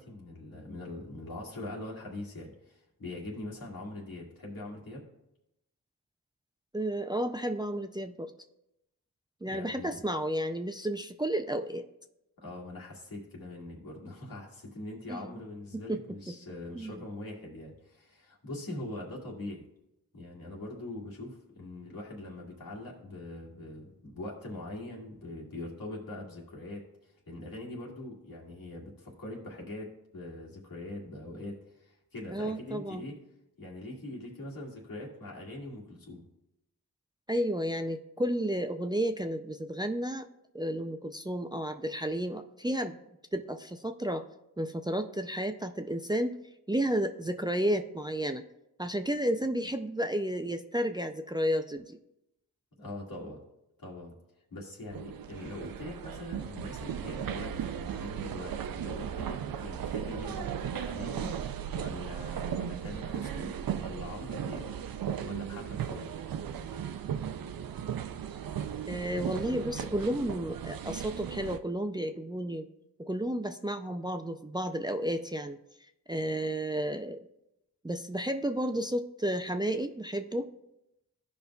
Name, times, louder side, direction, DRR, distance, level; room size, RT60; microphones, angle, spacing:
voice 1, 0.0-5.0 9.5-10.0 12.4-19.7 20.1-33.2 33.6-36.2 52.8-53.4 53.8-54.1 54.5-61.4 61.7-64.7 65.2-66.1, left 1 dB, 75° left, -3 dB, 2.1 m, -42 dB
voice 2, 6.7-8.3 9.4-11.9 15.1-15.2 15.7-16.2 16.8-16.9 32.3-33.0 37.3-40.3 40.5-43.0 43.3-44.2 44.6-46.4 46.7-48.4 48.8-52.0 68.9-72.7 73.0-75.6 76.1-77.2 77.8-80.5, right 1 dB, 10° right, 7 dB, 0.4 m, -32 dB
sound 1, 54.9-71.6, right 9 dB, 75° right, 0.5 m, -36 dB
14.0 x 5.2 x 2.3 m, 0.86 s
cardioid pair, 55°, 35 cm